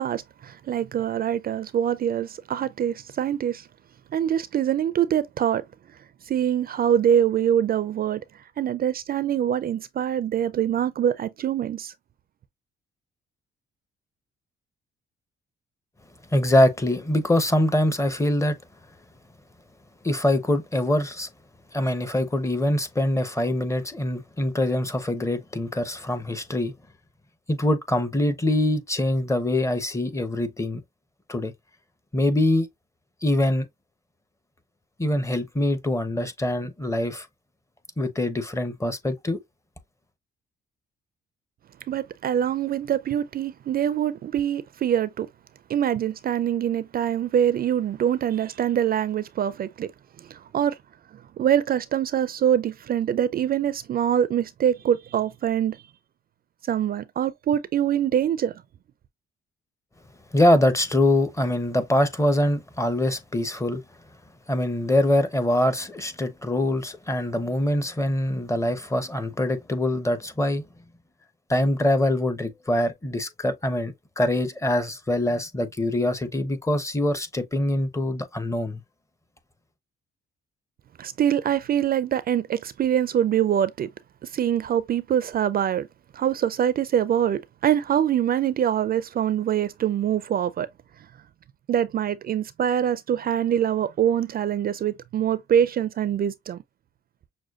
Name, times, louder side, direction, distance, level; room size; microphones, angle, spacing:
voice 1, 0.0-3.6 4.1-5.6 6.3-8.2 8.6-11.9 41.9-45.3 45.7-49.9 50.3-50.8 51.4-55.8 56.7-58.5 81.0-83.9 84.3-85.9 86.1-90.7 91.7-96.6, right 9 dB, 50° right, 0.4 m, -24 dB
voice 2, 16.3-18.6 20.0-21.3 21.7-26.7 27.5-30.8 31.3-31.5 32.1-32.7 33.2-33.7 35.0-37.3 38.0-39.4 60.3-63.8 64.5-70.6 71.5-78.8, left 1 dB, 15° left, 0.8 m, -24 dB
6.1 x 2.2 x 2.4 m
cardioid pair, 90°, 20 cm